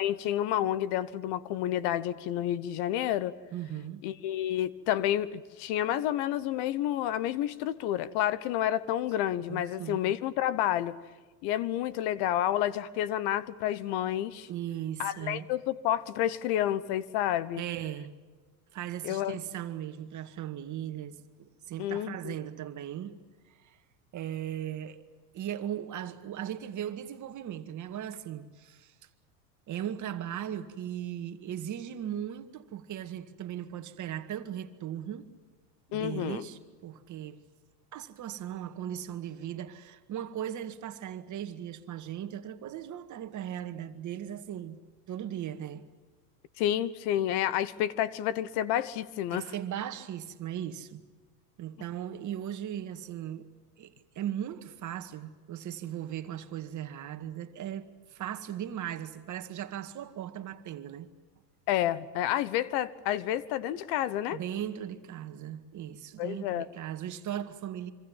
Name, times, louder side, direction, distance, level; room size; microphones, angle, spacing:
voice 1, 0.0-3.4 4.0-11.0 11.4-14.5 15.0-17.6 19.0-19.4 21.8-22.3 35.9-36.5 46.6-49.4 61.7-64.4 66.2-66.7, left 12 dB, 55° left, 1.2 m, -30 dB
voice 2, 3.5-4.0 9.5-10.0 14.5-15.5 17.6-18.1 18.7-23.2 23.6-23.8 24.1-25.0 25.3-28.9 29.7-35.3 35.9-37.4 37.9-44.8 45.1-45.9 49.3-51.0 51.6-53.5 53.8-61.1 64.3-67.9, right 10 dB, 40° right, 2.0 m, -38 dB
26.0 x 25.5 x 7.4 m
hypercardioid pair, 95°, 48 cm